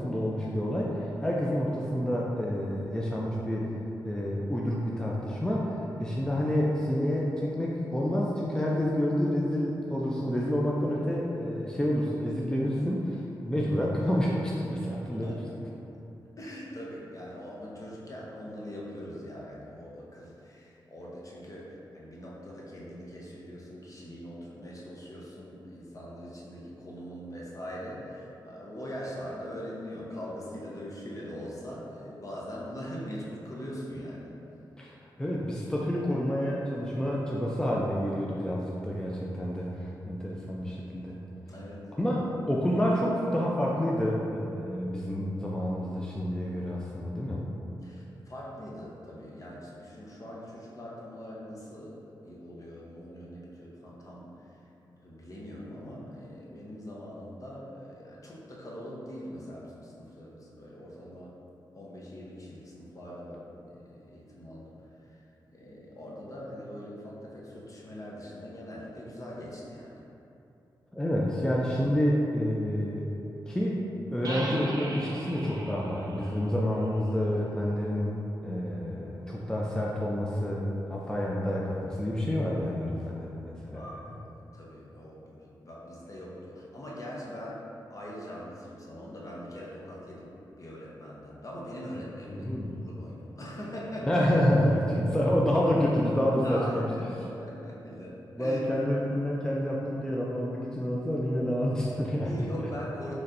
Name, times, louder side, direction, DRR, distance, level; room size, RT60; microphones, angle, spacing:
voice 1, 0.0-3.7 4.0-15.3 34.8-41.2 42.0-47.4 70.9-73.1 73.5-73.8 74.1-78.1 78.4-84.0 92.3-92.8 94.1-97.1 98.4-102.3, equal, 10° left, -4 dB, 0.4 m, -28 dB
voice 2, 16.4-34.3 41.5-41.8 47.8-54.3 55.0-61.3 61.7-64.7 65.1-65.2 65.5-70.0 83.7-84.2 84.5-87.6 87.9-90.3 90.6-92.5 92.8-94.2 96.4-98.6 102.2-103.1, equal, 40° left, -5 dB, 0.8 m, -42 dB
sound 1, 74.2-77.9, right 1 dB, 50° right, 0.5 m, -40 dB
4.1 x 3.1 x 2.6 m, 2.8 s
cardioid pair, 60°, 8 cm